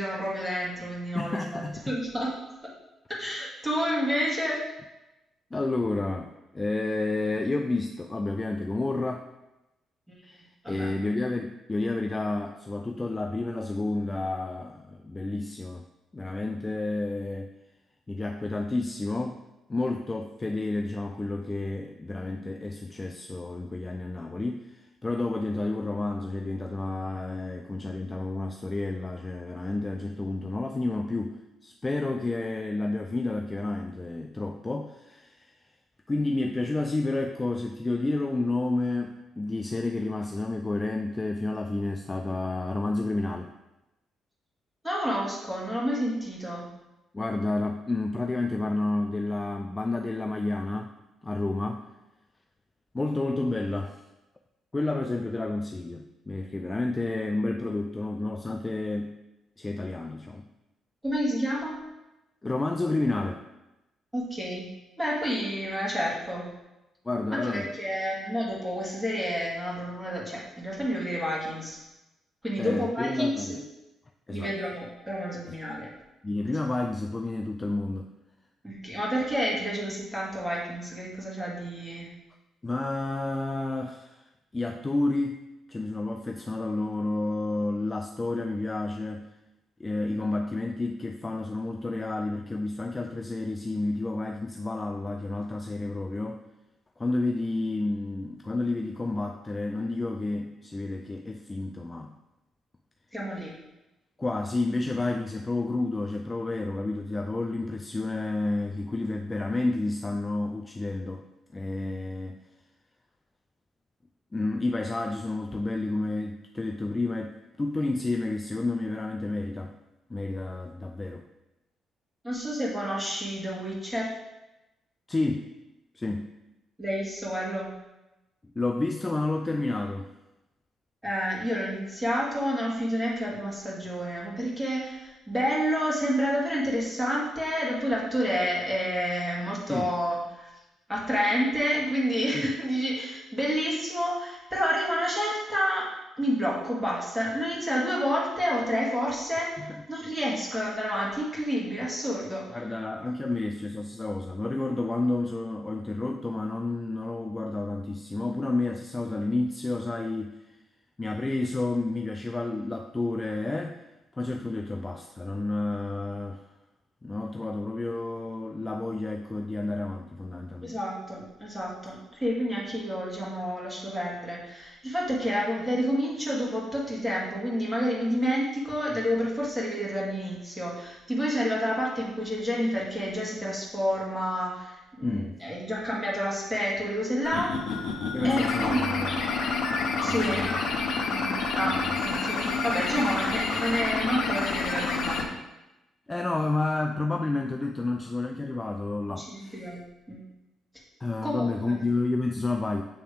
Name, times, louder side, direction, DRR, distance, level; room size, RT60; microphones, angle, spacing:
voice 1, 0.0-2.3 3.2-4.7 10.3-10.4 10.6-10.9 44.8-46.7 61.0-61.8 64.1-64.7 65.0-66.5 67.3-71.8 72.4-73.6 74.3-75.9 78.6-82.1 103.1-103.5 122.2-124.1 126.8-127.7 131.0-140.5 140.9-145.9 146.2-152.6 170.6-187.8 188.2-189.0 190.0-190.5 191.1-195.2 199.1-200.2 201.2-201.8, equal, 5° right, -5 dB, 2.0 m, -29 dB
voice 2, 1.1-2.0 5.5-6.3 6.5-9.3 10.3-15.8 16.1-17.5 18.1-19.4 19.7-24.7 25.0-31.4 31.6-35.5 36.1-43.5 47.1-50.9 51.2-51.9 52.9-54.0 54.7-59.2 59.6-60.5 62.4-63.4 67.0-67.7 72.6-73.6 74.3-74.5 76.2-78.1 82.6-84.2 84.5-89.3 89.8-96.4 97.0-102.2 104.2-111.3 111.5-112.4 114.3-119.7 120.1-121.2 125.1-125.5 125.9-126.3 128.6-130.1 139.7-139.9 142.3-142.6 152.5-160.4 161.0-163.8 164.2-166.4 167.0-170.8 185.0-185.4 188.1-189.2 190.1-190.6 191.9-192.2 196.1-199.6 201.0-202.8, left 2 dB, 20° left, 3 dB, 0.4 m, -30 dB
sound 1, 187.2-195.2, left 4 dB, 80° left, 0.9 m, -28 dB
8.5 x 3.4 x 3.5 m, 0.97 s
cardioid pair, 90°, 0 cm